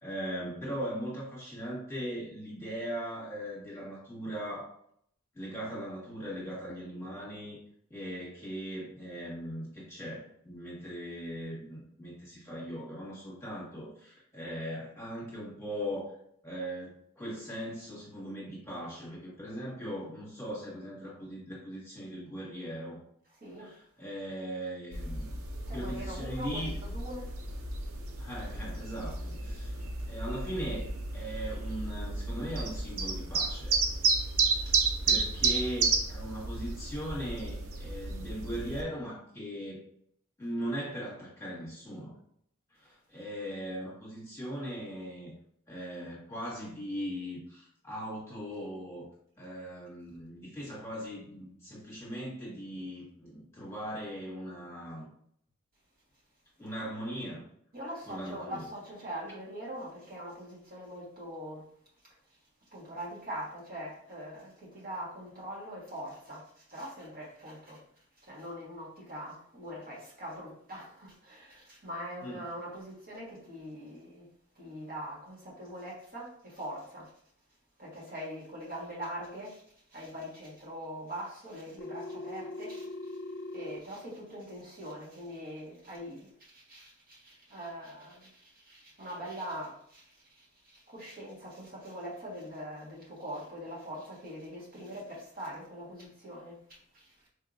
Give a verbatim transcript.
Eh, però è molto affascinante l'idea, eh, della natura, legata alla natura e legata agli animali, eh, che, ehm, che c'è mentre, mentre si fa yoga, ma non soltanto, eh, ha anche un po', eh, quel senso, secondo me, di pace, perché per esempio, non so se hai presente la posi- le posizioni del guerriero. Sì, Eh, che quelle non vedo posizioni uno con lì, il tour. eh, eh, esatto. E alla fine è un, secondo me è un simbolo di pace, perché è una posizione, eh, del guerriero, ma che non è per attaccare nessuno. È una posizione, eh, quasi di auto, ehm, difesa, quasi mh, semplicemente di mh, trovare una, un'armonia Io con la l'associo, natura. l'associo, cioè, al guerriero, ma perché è una posizione molto, appunto, radicata, cioè eh, che ti dà controllo e forza, però sempre, appunto, cioè non in un'ottica guerresca, brutta, ma è Mm. una, una posizione che ti, ti dà consapevolezza e forza, perché sei con le gambe larghe, hai il baricentro basso, le, le braccia aperte, e, però sei tutto in tensione, quindi hai eh, una bella coscienza, consapevolezza del, del tuo corpo e della forza che devi esprimere per stare in quella posizione.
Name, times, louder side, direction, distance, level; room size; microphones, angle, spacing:
voice 1, 0.0-4.7 5.3-7.6 7.9-16.1 16.4-23.0 23.6-25.3 25.7-26.7 28.2-33.8 34.6-34.7 35.1-39.8 40.4-42.2 42.7-45.3 45.7-49.0 49.4-55.1 56.6-57.4 58.1-58.7 72.2-72.5, equal, 15° left, 1.5 m, -39 dB
voice 2, 23.4-23.8 25.6-27.6 57.7-61.7 62.7-67.8 68.2-74.3 74.5-77.1 77.8-83.2 83.5-96.7 96.9-97.3, equal, 45° right, 1.5 m, -42 dB
sound 1, 24.9-38.8, right 4 dB, 85° right, 0.6 m, -32 dB
Telephone, 81.8-83.8, left 2 dB, 65° left, 0.4 m, -40 dB
4.4 x 2.8 x 2.5 m
head